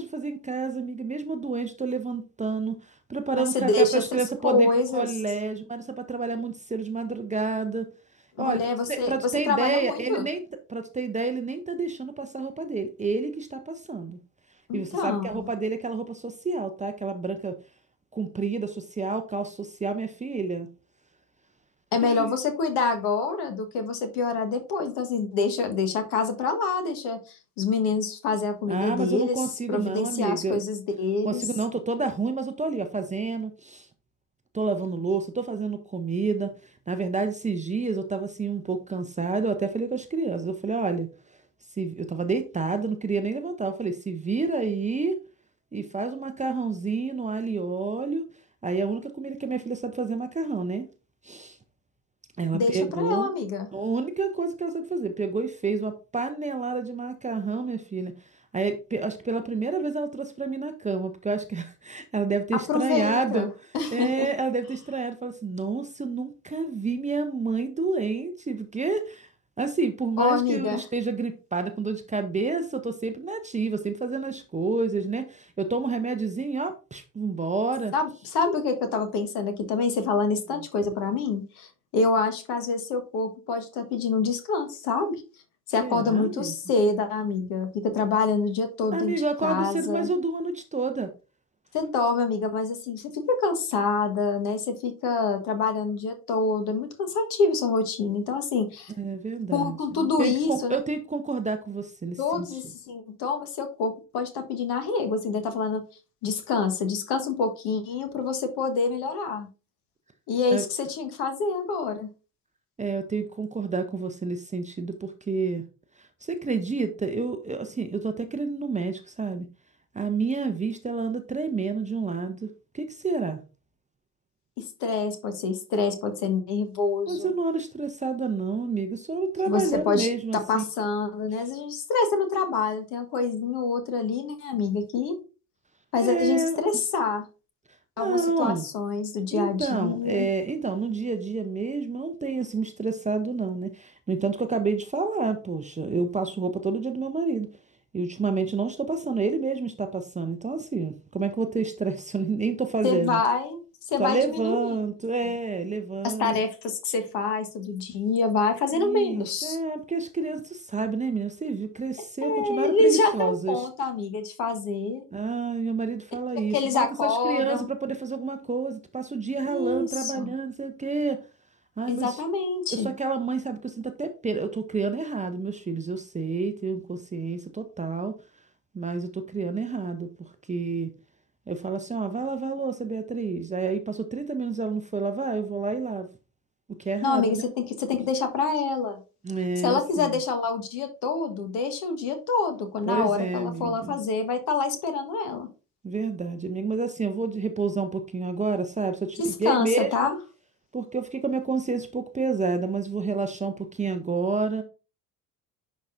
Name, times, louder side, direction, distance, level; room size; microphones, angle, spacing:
voice 1, 0.0-7.9 8.4-8.6 8.9-10.4 10.7-14.2 14.7-17.6 18.1-20.7 22.0-22.3 28.7-30.6 31.2-33.9 34.5-36.5 36.9-41.1 41.8-45.2 45.7-48.2 48.6-50.9 51.2-51.6 52.4-53.3 53.7-58.1 58.5-63.5 63.9-69.3 69.6-77.9 85.8-86.5 88.9-91.1 99.0-102.5 110.5-110.6 112.8-115.6 116.2-119.5 119.9-123.4 127.1-130.6 136.0-136.6 138.0-138.7 139.3-147.5 147.9-153.2 154.0-156.4 158.7-163.7 165.1-171.2 171.8-172.2 172.7-178.1 178.7-180.1 180.5-180.9 181.5-186.1 186.8-187.5 189.2-190.2 192.9-194.0 195.8-200.1 200.7-204.6, right 4 dB, 15° right, 0.7 m, -29 dB
voice 2, 3.3-5.1 8.4-10.2 14.7-15.4 21.9-31.4 52.5-53.7 62.5-63.5 63.7-64.3 70.2-70.8 77.9-85.2 85.7-90.1 91.7-98.9 99.5-100.8 102.2-105.8 106.2-109.5 110.3-112.1 124.6-127.3 129.5-130.1 130.3-135.1 135.9-137.3 138.0-140.3 152.8-154.7 156.0-159.6 162.2-165.0 166.5-167.7 169.4-170.3 171.9-172.9 187.0-187.5 187.8-189.0 189.6-195.5 199.2-200.2, left 4 dB, 55° left, 1.5 m, -26 dB
10.5 x 4.2 x 2.6 m
figure-of-eight pair, 55°, 50 cm